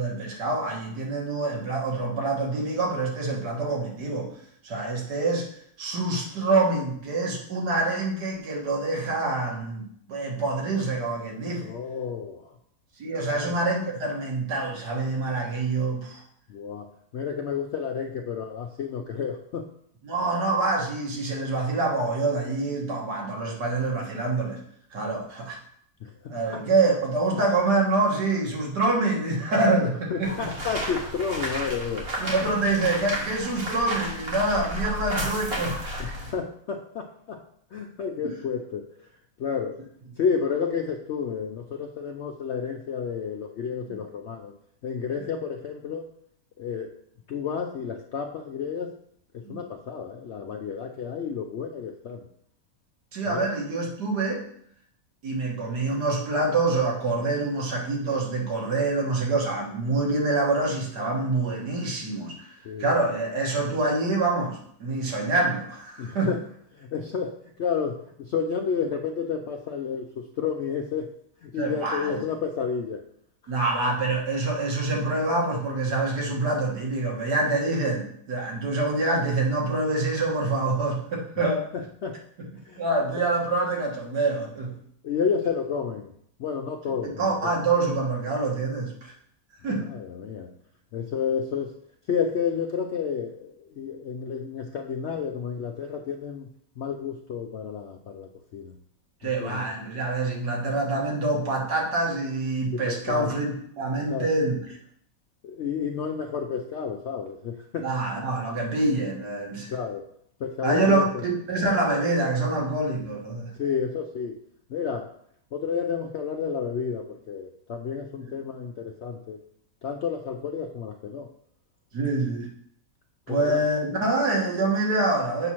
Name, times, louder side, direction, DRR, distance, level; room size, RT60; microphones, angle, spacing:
voice 1, 0.0-4.3 4.6-5.5 5.8-11.6 13.0-16.2 20.0-24.6 24.9-25.6 26.3-30.5 32.2-36.3 45.2-45.3 49.4-49.6 53.1-54.4 55.2-66.3 71.6-72.2 73.5-81.6 82.8-84.7 87.2-89.1 89.6-89.9 99.2-104.6 107.8-109.7 110.6-113.5 118.2-118.3 121.9-122.5 123.3-125.5, right 2 dB, 85° right, -1 dB, 2.1 m, -26 dB
voice 2, 11.6-12.5 13.3-13.5 16.5-19.7 26.0-26.7 30.1-32.1 36.0-37.4 37.7-39.1 39.4-39.8 40.2-44.5 44.8-46.1 46.6-47.0 47.3-49.0 49.3-52.3 53.3-53.5 62.6-62.9 66.0-66.4 66.7-71.1 71.4-73.0 73.4-73.6 81.7-82.3 82.6-82.8 85.0-86.1 86.4-87.5 89.8-90.5 90.9-91.7 92.1-96.5 96.8-98.8 99.2-99.7 102.7-103.4 104.1-104.3 105.4-107.9 109.7-110.1 110.4-111.2 113.5-114.4 114.7-115.2 115.5-119.4 119.8-121.3 123.3-123.7, left 6 dB, 70° left, 4 dB, 0.6 m, -31 dB
sound 1, 30.2-36.3, equal, 60° right, 2.0 m, -33 dB
7.9 x 2.9 x 6.1 m, 0.67 s
omnidirectional pair, 1.7 m